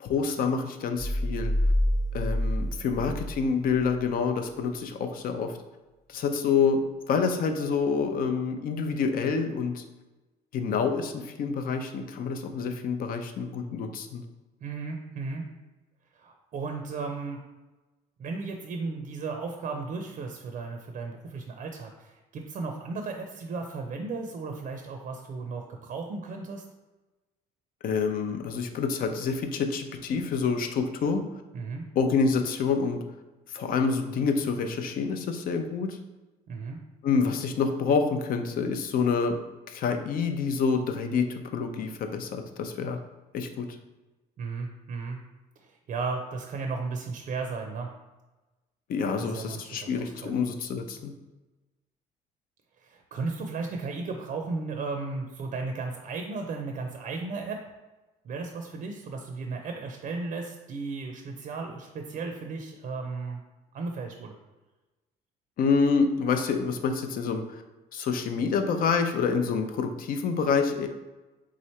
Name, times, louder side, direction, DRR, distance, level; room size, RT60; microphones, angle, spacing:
voice 1, 0.0-1.5 2.1-5.6 6.1-9.8 10.5-14.2 27.8-31.3 31.9-33.0 33.5-36.0 37.0-39.4 39.7-43.0 43.3-43.7 48.9-51.1 65.6-67.6 67.9-70.9, left 5 dB, 55° left, 7 dB, 0.6 m, -27 dB
sound 1, 1.0-4.0, equal, ahead, 0.6 m, -27 dB
voice 2, 14.6-15.5 16.2-17.4 18.2-26.6 31.5-31.9 36.5-36.8 44.4-45.2 45.6-47.9 49.0-50.3 52.8-57.6 58.2-63.4 63.7-64.3, right 4 dB, 50° right, 3 dB, 0.5 m, -35 dB
3.7 x 3.1 x 4.2 m, 1.1 s
cardioid pair, 110°, 17 cm